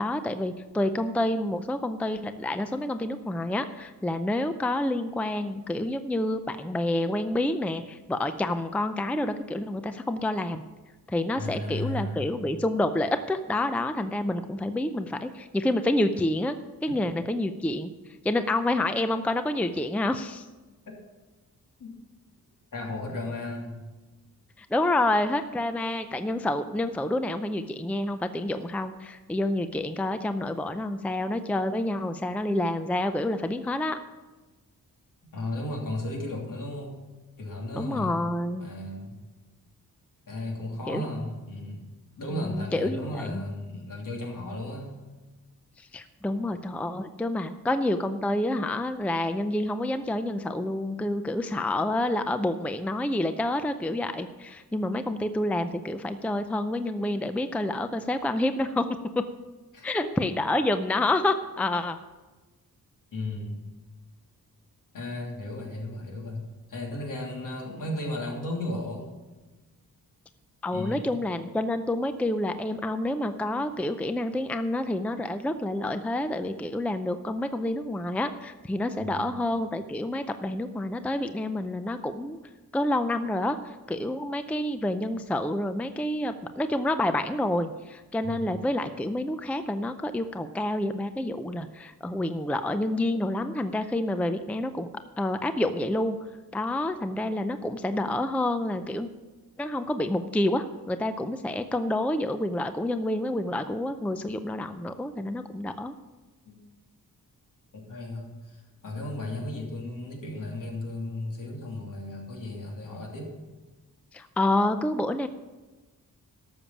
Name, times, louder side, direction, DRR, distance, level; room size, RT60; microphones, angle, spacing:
voice 1, 0.0-10.6 11.1-16.6 16.8-17.9 18.2-20.5 24.6-34.0 37.8-38.7 40.9-41.0 42.3-43.4 45.8-58.9 59.2-59.3 59.8-62.0 70.6-82.4 82.7-94.9 95.2-96.2 96.5-99.1 99.6-105.9 114.1-115.3, left 1 dB, 5° left, 9 dB, 0.5 m, -28 dB
voice 2, 11.4-12.3 20.9-21.0 21.8-21.9 22.7-23.8 35.3-37.0 37.4-38.2 38.6-39.1 40.3-41.9 42.2-44.9 59.7-60.1 63.1-63.6 64.9-69.1 70.7-71.1 79.0-79.3 88.2-88.5 106.4-106.5 107.7-113.3, left 1 dB, 65° left, -1 dB, 3.1 m, -35 dB
12.5 x 7.0 x 7.2 m, 1.2 s
wide cardioid pair, 125°, 35 cm